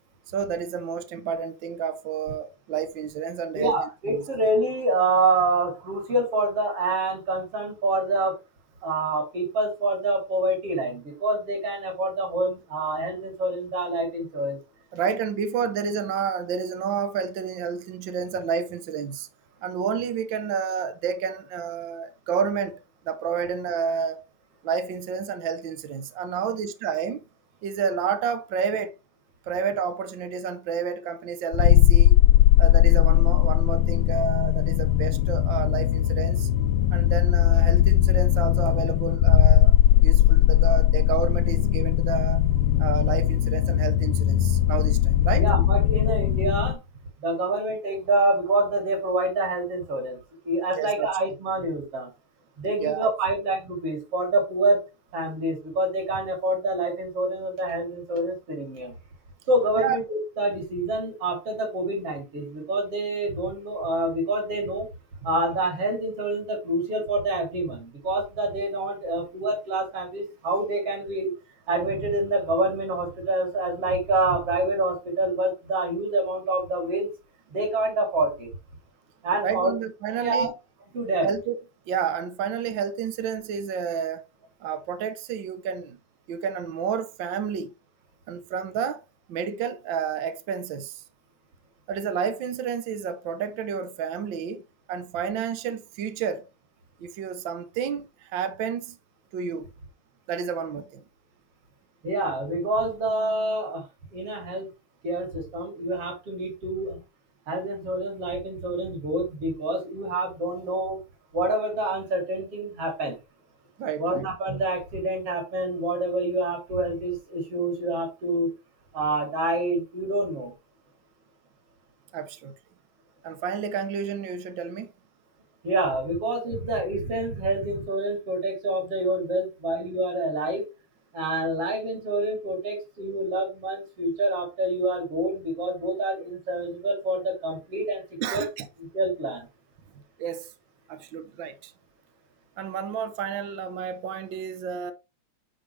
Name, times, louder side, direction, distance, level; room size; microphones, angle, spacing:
voice 1, 0.3-3.7 4.1-4.2 14.9-19.3 19.6-24.3 24.6-27.2 27.6-28.9 29.5-32.2 32.6-36.5 36.9-39.7 40.0-42.4 42.8-45.4 50.7-51.1 52.8-53.1 59.8-60.0 79.4-80.5 81.2-81.6 81.9-84.3 84.6-86.0 86.3-87.7 88.3-89.0 89.3-91.0 91.9-94.6 94.9-96.5 97.0-99.0 99.3-99.7 100.3-101.0 113.8-114.3 122.1-122.5 123.2-124.9 138.2-138.7 140.2-140.5 140.9-141.7 142.6-144.9, right 7 dB, 80° right, 1.0 m, -30 dB
voice 2, 3.5-8.4 8.8-14.6 45.4-46.8 47.2-50.2 50.4-52.1 52.6-54.8 55.1-58.9 59.5-64.9 65.2-71.3 71.7-77.1 77.5-78.5 79.2-79.7 80.2-80.5 80.9-81.3 102.0-103.9 104.1-104.7 105.0-107.0 107.5-111.0 111.3-113.2 114.0-118.5 118.9-120.5 125.6-130.6 131.1-138.5 138.8-139.5, right 2 dB, 50° right, 3.8 m, -27 dB
sound 1, 31.5-46.7, left 13 dB, 80° left, 1.5 m, -19 dB
9.8 x 4.6 x 3.2 m
omnidirectional pair, 3.4 m